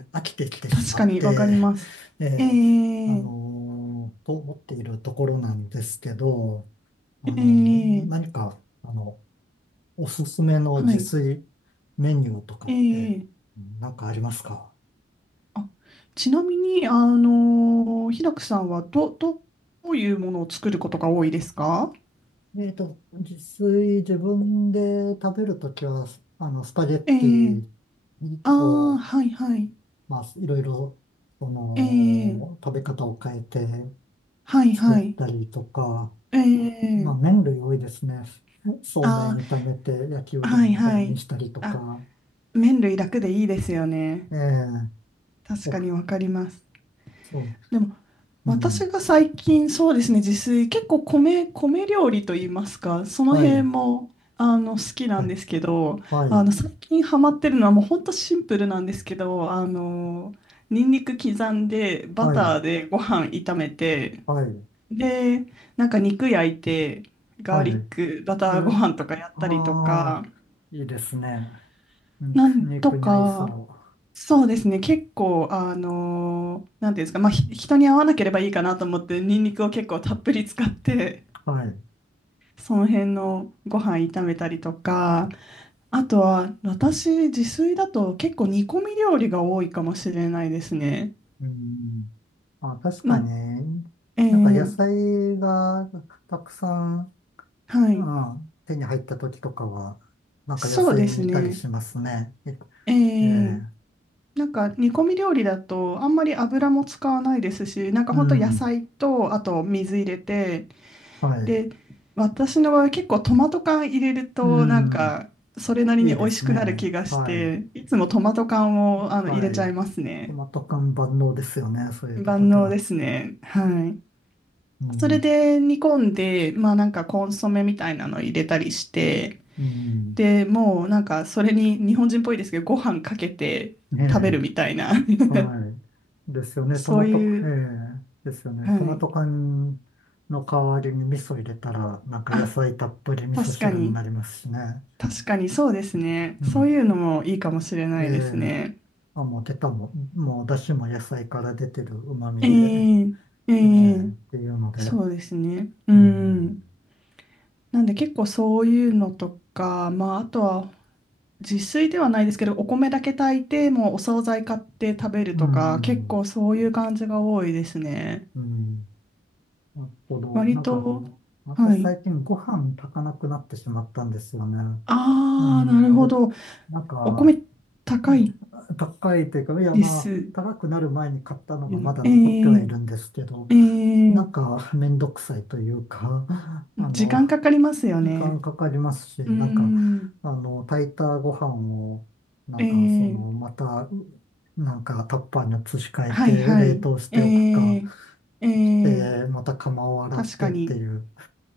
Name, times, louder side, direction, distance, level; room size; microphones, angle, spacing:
voice 1, 0.0-2.5 3.1-6.6 7.2-8.5 8.8-9.1 10.0-11.4 12.0-13.1 13.6-14.7 22.5-27.6 28.2-28.9 30.1-30.9 31.4-33.9 34.9-36.1 37.0-38.3 38.6-42.0 44.3-44.9 45.6-45.8 47.3-47.5 48.4-48.8 53.3-53.6 55.2-55.3 56.1-56.4 62.2-62.5 64.3-64.6 67.5-67.8 68.5-68.7 69.4-70.2 70.7-71.6 72.2-73.8 81.5-81.8 91.4-92.1 92.6-93.8 94.3-96.0 96.3-97.1 97.9-99.9 100.5-102.5 103.2-103.7 108.1-108.6 111.2-111.6 114.4-115.1 116.0-116.8 117.1-117.5 119.3-119.7 120.3-122.7 124.8-125.2 129.6-130.2 133.9-134.4 135.3-135.8 136.3-139.8 140.3-144.8 146.4-146.6 148.0-148.5 149.2-152.8 153.6-154.0 154.3-154.9 155.9-156.4 165.3-166.1 168.3-168.9 169.7-170.8 171.5-171.6 171.8-174.8 175.4-176.1 176.7-177.3 178.0-180.0 180.3-182.2 182.4-183.5 184.1-187.3 188.0-189.7 190.2-192.0 192.5-194.2 194.6-197.9 198.8-201.3, left 1 dB, 70° left, 1.0 m, -26 dB
voice 2, 0.7-1.8 2.4-3.3 7.4-8.1 10.8-11.0 12.7-13.2 16.2-19.3 19.8-21.9 27.1-27.6 28.4-29.7 31.8-32.4 34.5-35.1 36.3-37.1 39.0-39.3 40.4-41.1 41.6-41.7 42.5-44.2 45.5-46.5 47.7-47.9 48.5-54.0 54.4-56.0 56.3-56.5 56.9-60.3 60.7-64.1 64.9-65.4 65.8-66.9 67.4-67.7 68.0-70.2 72.3-73.5 74.2-81.1 82.7-85.6 85.9-91.1 93.0-93.2 94.2-94.7 97.7-98.1 100.6-101.6 102.9-103.6 104.4-110.6 111.5-111.7 112.2-115.2 115.6-120.3 122.2-123.9 125.0-129.3 130.2-133.7 134.1-135.4 136.9-137.4 138.6-139.0 142.3-142.5 143.4-143.9 145.1-148.7 152.4-153.1 153.5-154.1 154.8-156.5 157.7-159.3 159.6-160.7 161.4-168.2 170.3-171.0 171.6-171.9 174.9-176.3 177.0-177.3 177.9-178.3 179.7-180.3 181.7-182.7 183.5-184.3 186.8-188.3 189.3-190.1 192.6-193.2 196.1-196.8 197.1-197.8 198.4-199.1 200.4-200.7, equal, 5° right, 0.9 m, -20 dB
6.4 x 3.1 x 5.2 m
head